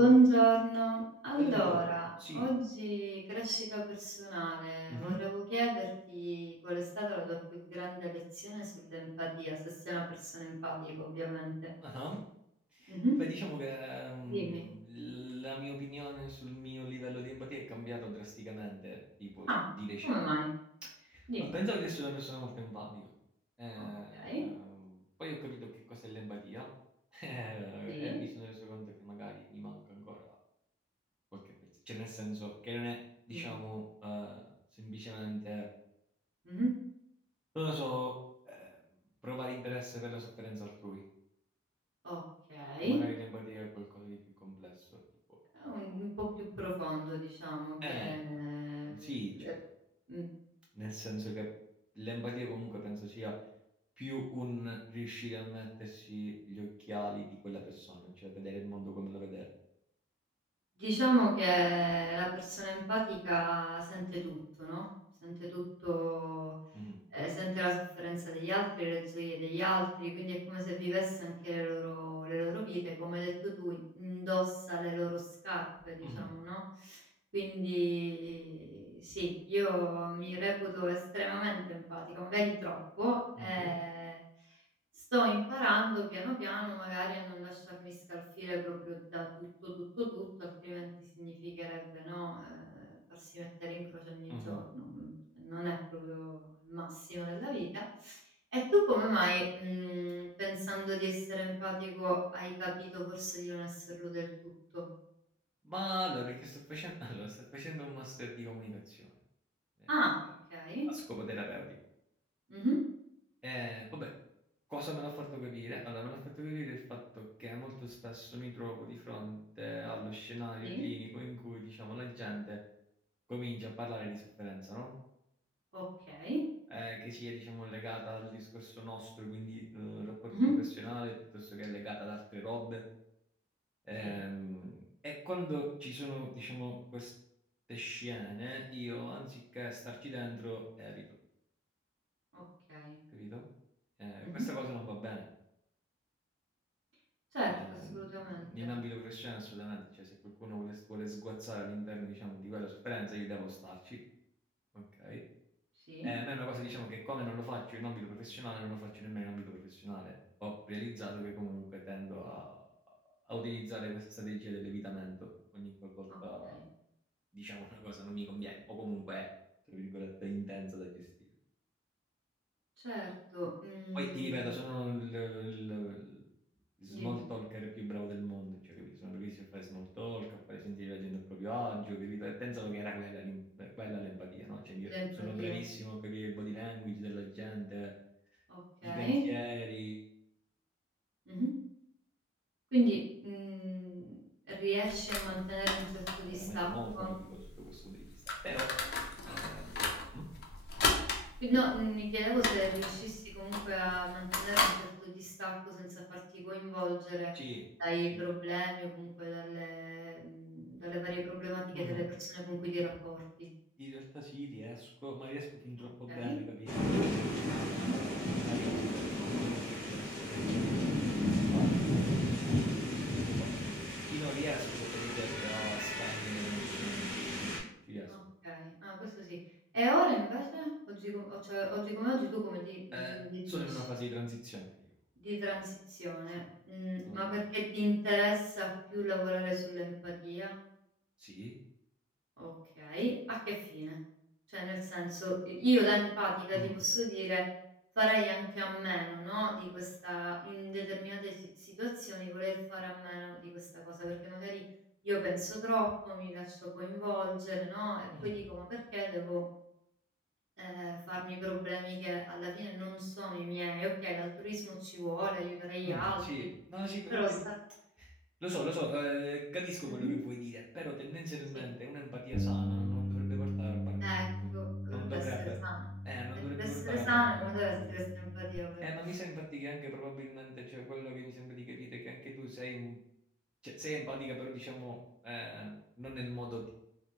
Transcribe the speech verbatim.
Buongiorno. Allora, Sì. oggi crescita personale. Mh-mh. Volevo chiederti qual è stata la tua più grande lezione sull'empatia, se sei una persona empatica ovviamente. Ah-ah. Mh-mh. Beh, diciamo che, Dimmi. mhmm, la mia opinione sul mio livello di empatia è cambiato drasticamente, tipo Ah, di come recente. mai? Ma Dimmi. pensavo di essere una persona molto empatica. Okay, Ehm, poi ho capito che cos'è l'empatia, ehm, e sì. mi sono reso conto che magari mi manca ancora qualche pezz cioè nel senso che non è Dimmi. diciamo, uhm, semplicemente, Mh-mh. non lo so, ehm, provare interesse per la sofferenza altrui. Che Okay. magari l'empatia è qualcosa di più complesso, tipo È un un po' più profondo diciamo eh, che sì, cioè, le mh, nel senso che l'empatia comunque penso sia più un riuscire a mettersi gli occhiali di quella persona, cioè vedere il mondo come lo vede diciamo che la persona empatica sente tutto, no, sente tutto, mh-mh, ehm, sente la sofferenza degli altri, le gioie degli altri, quindi è come se vivesse anche le loro le loro vite, come hai detto tu, in indossa le loro scarpe mh-mh, diciamo, no, quindi sì, io mi reputo estremamente empatica, magari troppo, mh-mh, ehm, sto imparando piano piano magari a non lasciarmi scalfire proprio da tutto, tutto, tutto, altrimenti significherebbe, no, ehm, farsi mettere in croce ogni mh-mh. giorno, mhmm, non è proprio il massimo della vita. E tu come mai, mhmm, pensando di essere empatico, hai capito forse di non esserlo del tutto? Ma allora perché sto facen allora sto facendo un master di comunicazione, Ah, ehm, okay. a scopo terapeutico. Mh-mh. Ehm, vabbè, cosa me l'ha fatto capire? Allora, me l'ha fatto capire il fatto che molto spesso mi trovo di fronte allo scenario Sì. clinico in cui, diciamo, la gente comincia a parlare di sofferenza, no, Okay. ehm, che sia, diciamo, legata al discorso nostro, quindi, uhm, rapporto Mh-mh. professionale, piuttosto che legata ad altre robe. Sì. Ehm, e quando ci sono, diciamo, queste scene, io anziché starci dentro evito, Okay. capito? Ehm, Mh-mh. questa cosa non va bene. Certo, Ehm, in assolutamente. ambito professionale assolutamente, cioè se qualcuno vuole s vuole sguazzare all'interno, diciamo, di quella sofferenza io devo starci, okay, Sì. ehm, ma è una cosa, diciamo, che come non lo faccio in ambito professionale, non lo faccio nemmeno in ambito professionale. Ho realizzato che comunque tendo a a utilizzare questa strategia dell'evitamento ogni qualvolta, Okay. diciamo, una cosa non mi conviene o comunque è, tra virgolette, "intensa" da gestire. Certo, Poi ti ripeto, mhmm, sono il il il small dimmi. talker più bravo del mondo, cioè capito, sono bravissimo a fare small talk, a fare sentire la gente a proprio agio, capito, e pensavo che era quella l'im ehm, quella l'empatia, no, cioè io sono L'empatia. bravissimo a capire il body language della gente, i Okay. pensieri. Mh-mh. Quindi, mhmm, riesci a mantenere un certo Sono veramente distacco molto an empatico sotto questo punto di vista. Però, ehm mh? qui no, mhmm, mi chiedevo se riuscissi comunque a mantenere un certo distacco senza farti coinvolgere Sì, dai sì. problemi o comunque dalle mhmm, dalle varie problematiche delle Mh-mh. persone con cui ti rapporti. In realtà sì, riesco, ma riesco fin troppo Okay. bene, capito, ehm, magari insomma, sì, no, riesco, tra virgolette, a spegnere le emozioni. Ci riesco. Okay. Ah, questo sì. E ora invece? Oggi com o cioè oggi come oggi tu come ti, Ehm, mhmm, sono in una definisci? fase di transizione io. Di transizione. Sì. Mhmm, ma Sono perché ti interessa più lavorare sull'empatia? sì? Okay. A che fine? Cioè nel senso, i io da empatica ti Mh. posso dire, farei anche a meno, no, di questa in determinate si situazioni voler fare a meno di questa cosa, perché magari io penso troppo, mi lascio coinvolgere, no, e poi Mh. dico: "Ma perché devo Ehm, farmi problemi che alla fine non sono i miei. Okay, l'altruismo ci vuole, aiutare gli Mh, sì. altri, No, sì, però perché sta" lo so, lo so, ehm, capisco quello che mh-mh, vuoi dire, però sì, tendenzialmente un'empatia sana non dovrebbe portare al burnout. ecco, Non dovrebbe essere dovrebbe. sana. Eh, non E per dovrebbe essere portare al sana come deve burnout. essere 'sta empatia Eh, però? ma mi sa infatti che anche probabilmente, cioè quello che mi sembra di capire è che anche tu sei un cioè sei empatica però diciamo, ehm, non nel modo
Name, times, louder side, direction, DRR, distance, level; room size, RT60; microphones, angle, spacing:
voice 1, 0.0-9.6 9.8-11.7 12.9-13.2 14.2-14.6 19.5-19.6 20.0-20.5 21.3-21.5 23.8-23.9 24.1-24.4 27.9-28.2 33.3-33.5 36.4-36.7 42.0-42.2 42.5-43.0 45.5-46.3 46.6-49.1 49.4-49.5 50.1-50.3 60.8-64.9 65.2-66.5 67.1-77.0 77.3-84.2 85.1-90.9 91.2-93.0 93.2-98.2 98.5-104.3 104.7-104.9 109.9-110.1 110.5-110.9 112.5-112.8 120.6-120.8 125.7-126.4 130.3-130.5 134.0-134.1 142.3-142.4 142.7-143.0 144.2-144.5 147.3-148.7 155.9-156.1 166.1-166.2 166.5-166.6 172.8-174.5 176.9-177.2 184.8-185.6 188.5-189.2 191.3-191.5 192.7-194.2 194.5-196.7 196.9-197.1 199.2-199.3 201.4-207.3 207.8-213.5 216.1-216.3 217.7-218.0 228.1-229.4 229.7-233.7 235.2-240.5 242.4-244.0 244.5-247.4 248.0-254.6 255.0-259.4 260.6-266.2 267.1-267.3 269.9-270.1 271.5-271.6 274.0-274.2 274.5-275.7 276.6-278.9, right 1 dB, 75° right, -8 dB, 0.9 m, -35 dB
voice 2, 1.3-1.9 2.2-2.5 4.9-5.2 11.8-12.2 12.7-20.3 20.8-23.1 23.6-26.7 27.1-30.3 31.9-33.0 33.3-35.7 37.5-38.2 38.4-38.8 39.2-41.0 42.8-45.0 45.9-46.0 47.8-49.6 50.7-51.5 51.9-53.3 54.0-59.5 66.7-67.0 76.0-76.3 83.4-83.7 94.3-94.6 105.6-109.1 109.8-109.9 110.9-111.7 113.4-114.1 114.7-122.6 123.3-124.9 126.7-132.8 133.8-137.1 137.7-141.0 143.1-143.5 144.0-145.2 147.5-150.1 150.4-154.0 154.7-155.2 156.0-160.1 160.4-162.5 163.2-166.6 167.3-169.3 169.7-171.3 173.9-176.2 176.8-184.9 185.2-187.9 188.8-190.1 196.3-198.1 198.4-198.7 199.0-199.8 200.1-200.2 202.8-203.0 207.3-207.6 208.1-208.2 211.7-212.0 213.8-221.7 222.0-222.2 222.4-222.6 222.8-223.5 223.8-227.1 227.3-227.5 227.9-228.2 232.9-233.2 233.4-234.7 236.4-236.5 237.0-237.4 241.2-241.5 245.9-246.0 246.5-246.8 258.1-258.4 265.8-267.4 268.0-268.1 268.4-274.5 274.9-275.6 276.0-277.9 278.8-283.0 283.6-286.7, equal, 5° right, -5 dB, 0.5 m, -42 dB
sound 1, 194.8-204.7, left 3 dB, 55° left, 0.5 m, -37 dB
sound 2, 216.7-227.6, left 1 dB, 15° left, 0.8 m, -34 dB
Bass guitar, 272.3-278.6, equal, 45° right, 0.8 m, -38 dB
3.3 x 2.2 x 2.9 m, 0.75 s
head